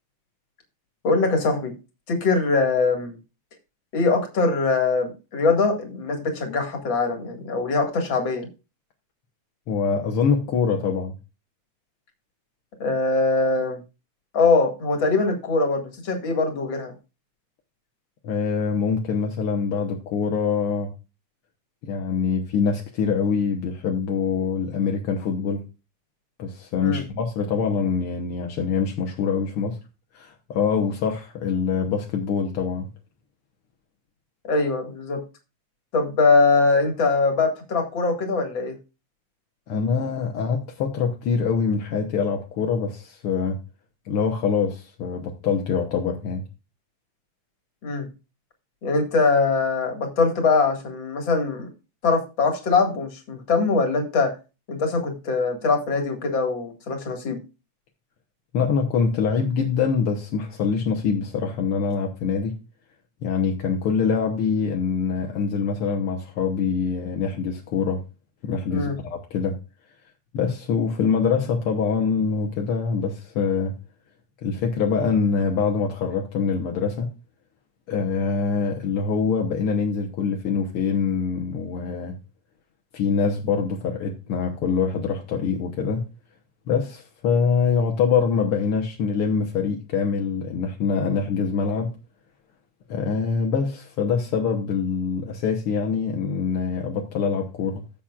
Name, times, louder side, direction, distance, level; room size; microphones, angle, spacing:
voice 1, 1.0-1.7 2.1-3.1 3.9-8.5 12.8-13.8 14.3-16.9 26.8-27.0 34.4-35.2 35.9-38.8 47.8-48.1 48.8-51.7 52.0-54.3 54.7-57.4 68.7-69.0, left 3 dB, 40° left, 2.4 m, -22 dB
voice 2, 9.7-11.1 18.2-20.9 21.8-25.6 26.4-29.8 30.1-32.9 39.7-43.6 44.0-46.4 58.5-62.5 63.2-68.0 68.4-69.6 70.3-73.7 74.4-77.1 77.9-82.2 82.9-86.0 86.7-91.9 92.9-97.8, left 5 dB, 60° left, 1.5 m, -24 dB
15.5 x 7.2 x 2.4 m
omnidirectional pair, 3.6 m